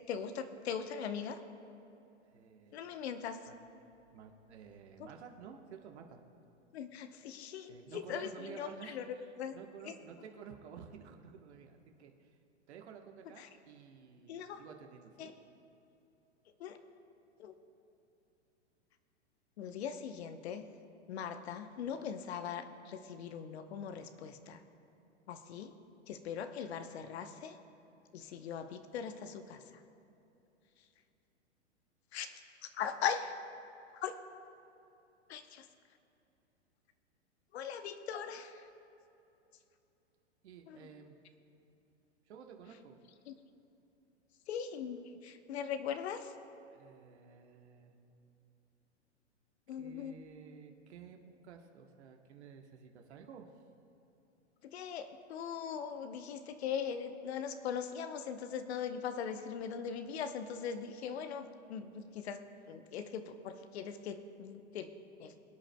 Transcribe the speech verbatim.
¿Te gusta, te gusta mi amiga? No me Eh, mientas. Mar- Mar- eh, ¿Por Marta, ¿no? ¿Cierto? Marta. Sí, Eh, no sí conozco a sabes tu mi amiga nombre, lo Marta. No, cono- no recordaste. te conozco a vos y no conozco a tu amiga. Así que te dejo la coca acá y No, sigo atendiendo, ¿sí? eh, al día siguiente, Marta no pensaba recibir un no como respuesta, así que esperó a que el bar cerrase y siguió a Víctor hasta su casa. ¡Ay! ¡Ay! ¡Ay, Dios! Hola, Víctor. Y eh, yo vos te conozco. Sí, ¿me recuerdas? Eh, ¿qué, qué buscas? O sea, ¿qué necesitas? ¿Algo? Porque tú dijiste que no nos conocíamos, entonces no ibas a decirme dónde vivías, entonces dije, bueno, mm, quizás mm, es que po- porque quieres que te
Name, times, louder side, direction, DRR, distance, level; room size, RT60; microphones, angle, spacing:
voice 1, 0.1-1.4 2.7-3.4 6.7-9.1 9.4-9.6 9.8-9.9 13.4-13.5 14.3-14.6 15.2-15.3 16.6-16.8 17.4-17.5 19.6-20.7 21.1-24.6 25.3-25.7 26.1-27.6 28.1-29.8 32.1-33.3 33.9-34.1 35.3-35.7 37.5-38.7 40.7-40.9 43.3-43.4 44.5-46.3 49.7-50.1 54.6-64.9 65.2-65.3, left 7 dB, 65° left, 9 dB, 0.9 m, -40 dB
voice 2, 2.2-2.8 3.5-3.6 4.1-6.2 7.7-12.4 12.7-15.3 40.4-41.2 42.2-43.0 46.6-47.9 49.7-53.5, right 7 dB, 70° right, 3 dB, 1.2 m, -53 dB
23.0 x 8.9 x 2.2 m, 2.9 s
hypercardioid pair, 110°, 35 cm